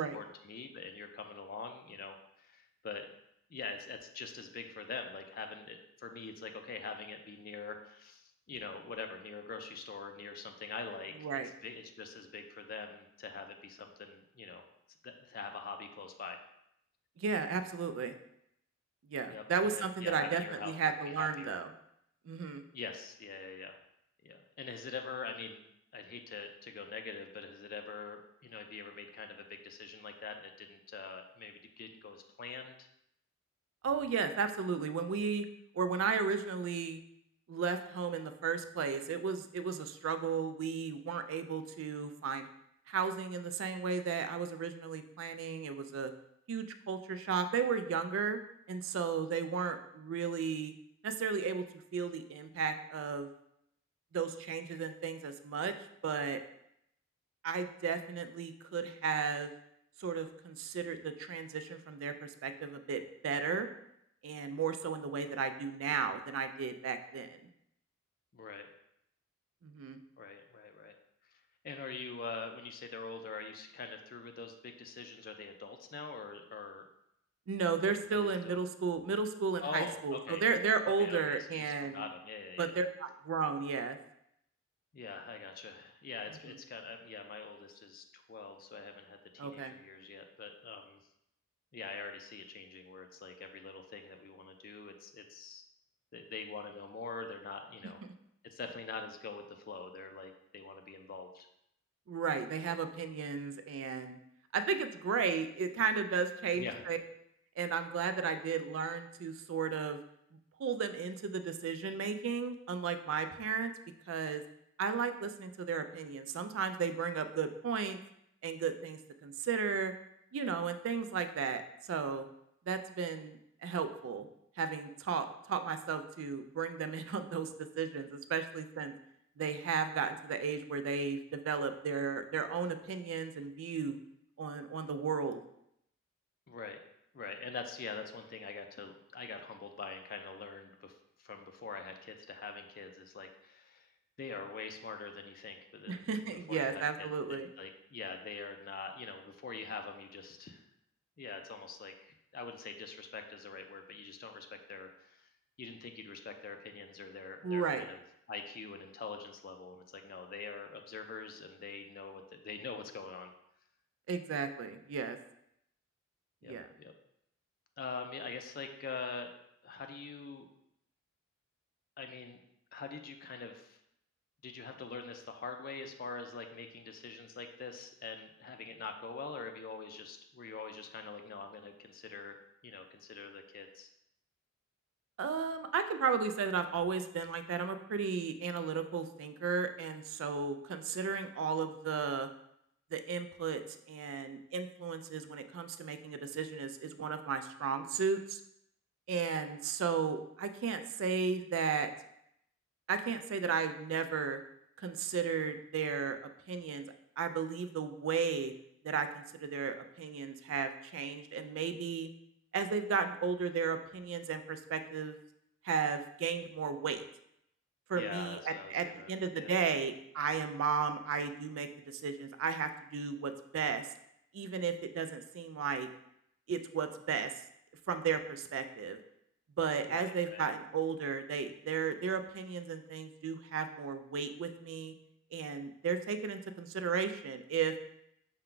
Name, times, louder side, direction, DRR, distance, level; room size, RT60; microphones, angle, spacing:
voice 1, 0.0-3.1 3.5-14.6 15.0-16.4 19.3-21.6 22.7-23.8 24.2-25.6 25.9-32.9 68.3-68.7 70.2-71.0 71.6-76.8 78.1-78.6 79.6-80.4 80.8-82.7 84.9-91.0 91.7-95.6 96.1-98.0 98.5-101.5 106.5-106.8 136.5-136.8 137.1-140.9 141.2-143.9 144.2-146.0 146.5-150.6 151.2-155.3 155.6-158.0 158.3-163.3 166.4-166.9 167.8-169.3 169.6-170.5 172.0-172.4 172.7-173.8 174.4-182.4 182.6-183.9 217.9-219.5 229.9-230.4, left 5 dB, 45° left, 6 dB, 0.4 m, -44 dB
voice 2, 11.2-11.5 17.2-18.1 19.1-21.7 22.3-22.6 33.8-35.5 35.7-37.0 37.5-42.5 42.9-46.1 46.5-48.4 48.7-50.7 51.0-51.6 51.9-53.3 54.1-55.7 56.0-56.4 57.4-59.5 60.0-63.7 64.2-67.4 69.6-70.0 77.5-82.0 82.6-84.0 86.5-86.6 89.4-89.7 102.1-104.2 104.5-107.0 107.6-110.0 110.6-113.7 114.1-114.4 114.8-118.0 118.4-119.9 120.3-121.6 121.9-122.3 122.7-124.3 124.6-127.5 127.8-128.9 129.4-134.0 134.4-135.4 145.9-147.5 157.4-157.8 164.1-165.2 166.4-166.7 185.2-192.3 192.9-198.4 199.1-201.9 202.9-204.4 204.8-206.2 206.5-206.9 207.2-208.5 208.8-212.1 212.5-215.2 215.6-217.0 217.9-223.9 224.3-225.9 226.5-227.3 227.9-229.0 229.6-234.9 235.3-237.7, right 6 dB, 80° right, 10 dB, 0.4 m, -34 dB
5.6 x 2.2 x 3.7 m, 0.75 s
head